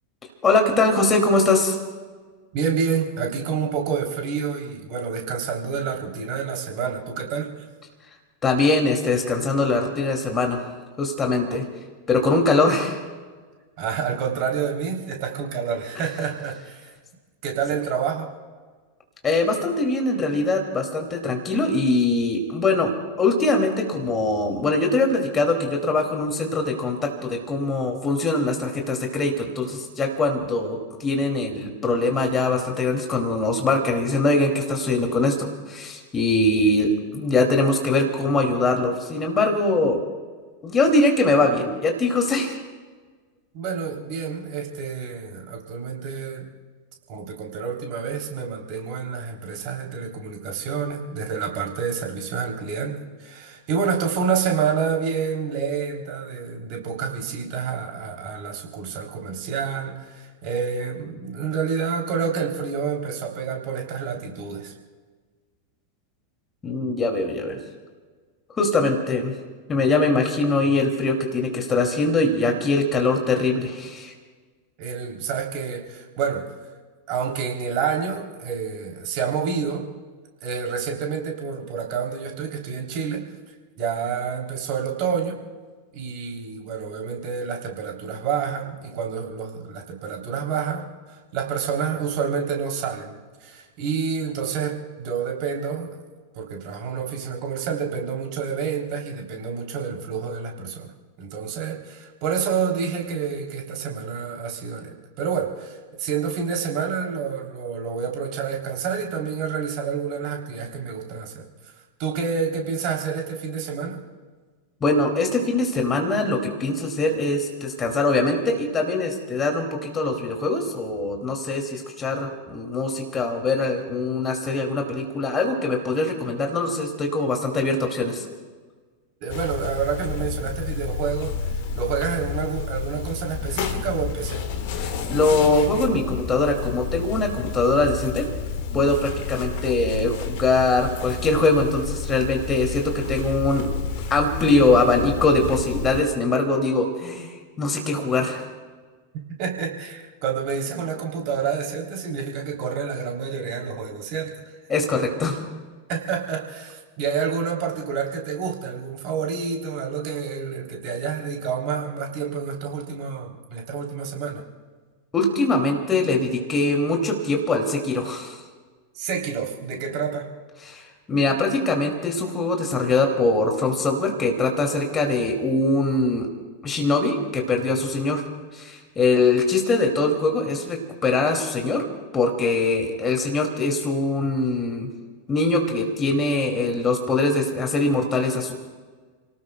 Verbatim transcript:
Hola, ¿qué tal, José? ¿Cómo estás? Bien, bien, aquí con un poco de frío y bueno, descansando de la rutina de la semana. ¿Tú qué tal? También, este, descansando la rutina de semana, justamente, pero con un calor. Ah, al contrario de mí, estás con calor. ¿Qué tal el trabajo? Eh, bastante bien, en realidad, bastante tranquilo y bueno, últimamente como, bueno, yo te había platicado que yo trabajo en un centro de contacto de cómo funcionan las tarjetas de crédito, entonces ya cuando tienen el problema ya bastante grande es cuando nos marcan y dicen, oigan, ¿qué está sucediendo con esto? Y ya tenemos que ver cómo ayudarlos. Sin embargo, yo diría que me va bien. ¿Y a ti, José? Bueno, bien, este, actualmente, como te conté la última vez, me mantengo en las empresas de telecomunicaciones, desde la parte de servicios al cliente. Y bueno, esto fue una semana bien lenta, de, de pocas visitas a, a- a la sucursal comercial. Eh, en realidad creo que el frío empezó a pegar por estas latitudes. Mm, ya veo, ya veo. Justamente, me, ya me imagino ahí el frío que tiene que estar haciendo y aquí el calor terrible. El, sabes que, bueno, aunque en el año eh, se ha movido, eh, recientemente por, por acá donde yo estoy, que estoy en Chile, ya empezó el otoño y bueno, obviamente las temperaturas bajan y cuando los- las temperaturas bajan, las personas usualmente no salen. Y entonces yo dependo, porque trabajo en una oficina comercial, dependo mucho de ventas y dependo mucho del flujo de las personas. Entonces, por eso dije que, que esta semana ha sido lenta. Pero bueno, siendo fin de semana, lo, lo- lo voy a aprovechar a descansar y también a realizar algunas de las actividades que me gustan hacer. ¿Tú qué, qué piensas hacer este fin de semana? Bueno, este fin de semana lo que pienso hacer es descansar, obviamente, y también este, darle un poquito a los videojuegos, o no sé si escuchar música o ver alguna serie, alguna película, algo que me podrías recomendar, no lo sé, estoy como bastante abierto a opciones. Eh, Bueno, la verdad que me mencionaste videojuegos, ¿lo juegas en una, alguna consola específica o en P C? Lo juego en mi computadora, como tengo una computadora decente, puedo prácticamente jugar cualquier juego, entonces realmente siento que tengo un amplio abanico de posibilidades, sin embargo digo, no sé qué jugar. Cuando me dices una computadora decente significa que corre la gran mayoría de los juegos, ¿cierto? Es correcto. ¿Y hay alguno en particular que te gusta, algún favorito, algo que, el que te hayas dedicado más, más tiempo en estos últimos, en estas últimas semanas? Últimamente le dediqué mucho tiempo al Sekiro. Sekiro, ¿de qué trata? Mira, prácticamente es un juego desarrollado por From Software que trata acerca de un shinobi que perdió a su señor. El chiste de todo el juego es recuperar a su señor porque el señor es un niño que tiene eh, los poderes de hacer inmortales a su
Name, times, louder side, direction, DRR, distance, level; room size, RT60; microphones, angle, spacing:
voice 1, 0.4-1.8 8.4-10.6 11.0-11.6 12.1-13.0 19.2-22.9 23.2-40.0 40.6-42.6 66.6-67.6 68.6-69.3 69.7-74.1 114.8-128.3 134.8-138.3 138.7-143.7 144.1-148.4 154.7-155.4 165.1-168.4 170.7-176.3 176.6-178.2 178.5-181.8 182.1-184.9 185.3-188.5, left 2 dB, 20° left, 2 dB, 2.6 m, -22 dB
voice 2, 2.5-7.5 11.5-11.6 13.8-16.9 17.4-18.3 43.5-46.5 47.1-64.7 74.8-76.6 77.1-79.9 80.4-83.3 83.8-85.4 85.9-96.0 96.3-100.9 101.2-111.5 112.0-114.0 129.2-134.4 149.1-154.6 155.9-164.4 168.9-170.3, right 6 dB, 45° right, 0 dB, 3.3 m, -28 dB
sound 1, 129.3-146.0, left 5 dB, 50° left, 1.4 m, -30 dB
29.5 x 18.5 x 2.3 m, 1.4 s
figure-of-eight pair, 90°, 0 cm